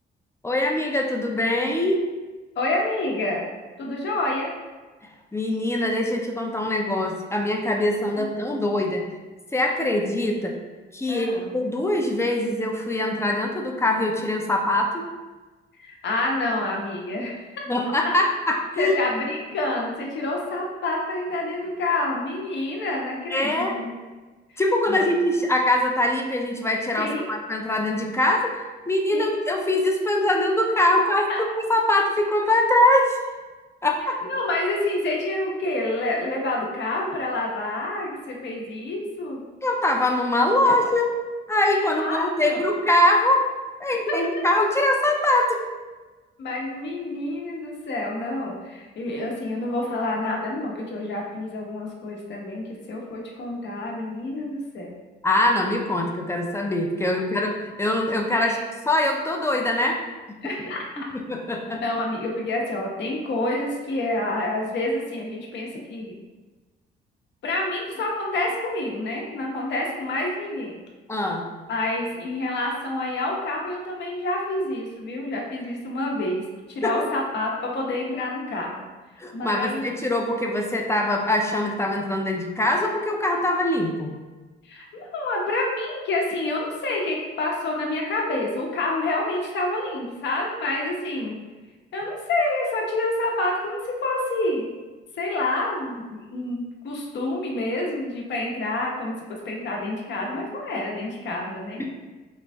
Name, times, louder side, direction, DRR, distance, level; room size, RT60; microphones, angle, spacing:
voice 1, 0.4-2.1 5.3-9.1 9.5-10.6 10.9-15.1 17.7-18.9 23.3-23.8 24.6-33.2 33.8-34.2 39.6-41.1 41.5-43.4 43.8-45.6 55.2-58.6 58.8-60.0 61.1-61.8 71.1-71.5 76.8-76.9 79.2-84.1 101.8-101.9, left 1 dB, 15° left, 2 dB, 0.4 m, -23 dB
voice 2, 2.6-3.5 3.8-4.5 8.2-8.3 11.1-11.5 15.8-17.7 18.0-18.1 18.8-24.0 24.9-25.0 27.0-27.4 29.1-29.3 31.3-31.4 34.2-39.4 41.8-42.7 44.1-44.2 46.4-55.0 57.1-57.2 58.4-58.6 60.4-61.0 61.8-66.2 67.4-70.8 71.7-78.9 79.3-79.9 84.6-91.4 91.9-94.7 95.2-101.8, left 2 dB, 65° left, -1 dB, 0.8 m, -28 dB
3.1 x 2.5 x 3.4 m, 1.3 s
cardioid pair, 90°, 20 cm